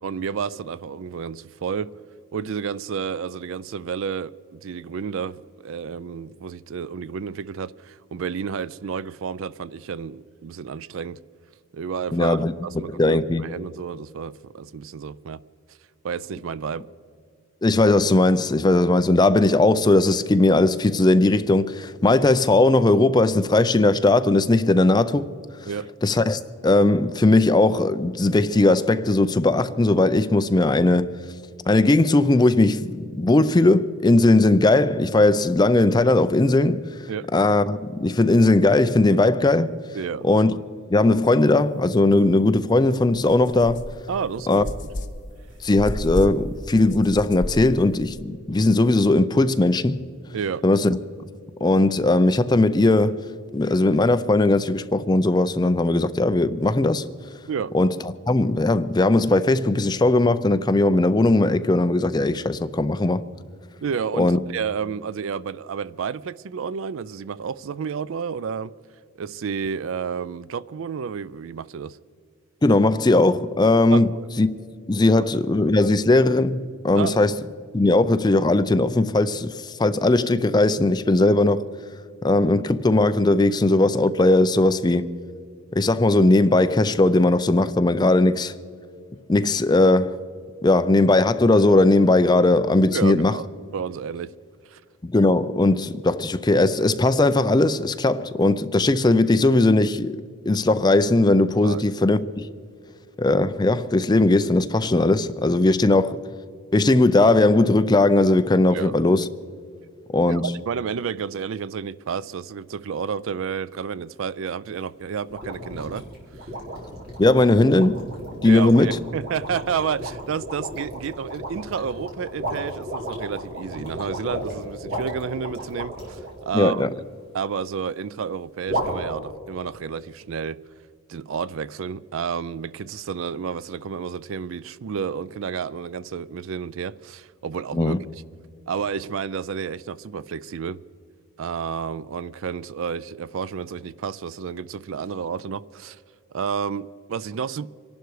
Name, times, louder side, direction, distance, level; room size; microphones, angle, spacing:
voice 1, 0.0-1.9 2.3-11.2 11.7-15.4 16.0-16.8 25.7-25.9 37.1-37.3 39.9-40.4 44.1-44.7 50.3-50.6 57.5-57.7 63.8-68.7 69.2-72.0 73.9-74.3 75.1-75.2 76.9-77.2 92.9-93.5 93.7-94.3 94.7-94.8 101.6-102.0 108.7-109.0 110.3-116.1 116.4-116.5 118.4-126.9 127.3-130.6 131.1-138.1 138.7-140.8 141.4-146.0 146.3-147.7, right 6 dB, 65° right, 0.4 m, -30 dB
voice 2, 12.1-12.5 12.9-13.4 17.6-25.3 26.0-31.1 31.7-36.9 37.3-39.8 40.2-40.5 40.9-43.8 44.5-44.6 45.6-50.0 50.6-51.0 51.6-53.2 53.5-57.0 57.7-63.2 64.2-64.4 72.6-74.1 74.4-74.5 74.9-77.4 77.7-81.7 82.2-85.1 85.7-88.5 89.3-90.2 90.6-93.3 95.0-100.2 100.5-102.5 103.2-106.2 106.7-109.3 110.1-110.5 117.2-118.1 118.4-119.0 126.5-126.9 137.7-138.0, left 2 dB, 20° left, 0.4 m, -18 dB
sound 1, 42.5-42.6 43.1-48.1, left 1 dB, 35° left, 1.0 m, -33 dB
sound 2, 115.3-126.3 128.7-128.9, right 1 dB, 45° right, 3.8 m, -33 dB
26.0 x 11.5 x 4.7 m
head